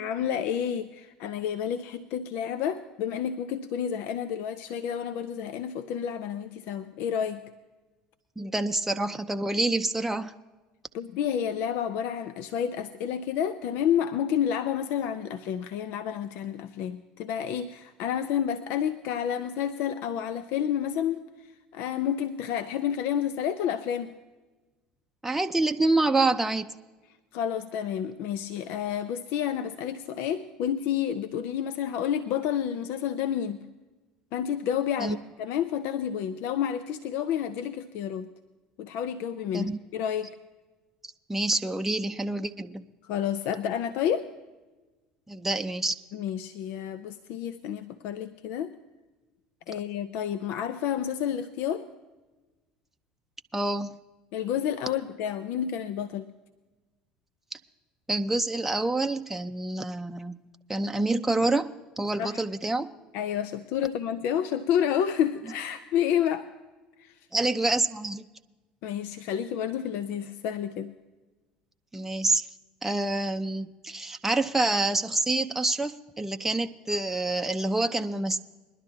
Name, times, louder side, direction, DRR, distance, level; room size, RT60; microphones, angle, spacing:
voice 1, 0.0-7.4 10.9-24.2 27.3-33.6 34.3-38.3 38.8-40.3 43.0-44.3 46.1-48.7 49.7-51.9 54.3-56.3 62.2-62.4 63.1-66.5 67.0-67.2 68.8-70.9, left 9 dB, 65° left, 11 dB, 0.6 m, -30 dB
voice 2, 8.4-10.3 25.2-26.7 35.0-35.2 39.5-39.8 41.3-42.9 45.3-46.0 53.5-54.0 58.1-60.4 60.7-62.9 67.3-68.3 71.9-72.5 72.8-78.4, right 2 dB, 5° right, 5 dB, 0.6 m, -27 dB
21.5 x 11.5 x 2.8 m, 1.2 s
hypercardioid pair, 70°, 4 cm